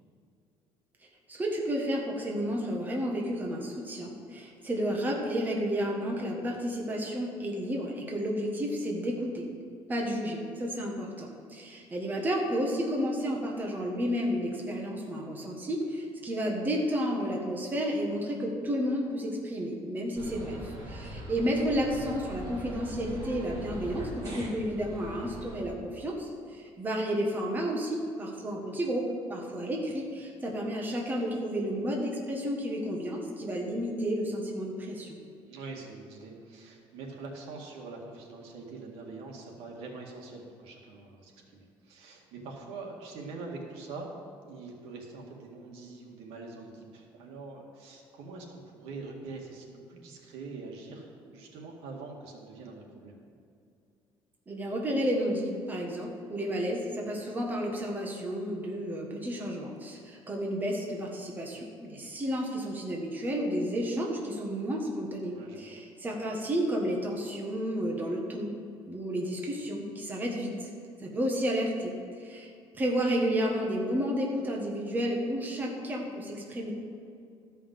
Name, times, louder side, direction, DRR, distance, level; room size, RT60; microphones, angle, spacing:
voice 1, 1.3-9.5 9.9-35.2 54.5-68.5 68.9-70.7 71.0-76.7, equal, 20° right, -1 dB, 1.4 m, -31 dB
sound 1, 20.1-25.6, right 1 dB, 40° right, 3.0 m, -41 dB
voice 2, 35.5-44.2 44.4-53.2 65.3-65.7 69.6-69.7, right 3 dB, 85° right, 0 dB, 2.0 m, -44 dB
13.0 x 5.7 x 6.6 m, 2.5 s
cardioid pair, 160°, 10 cm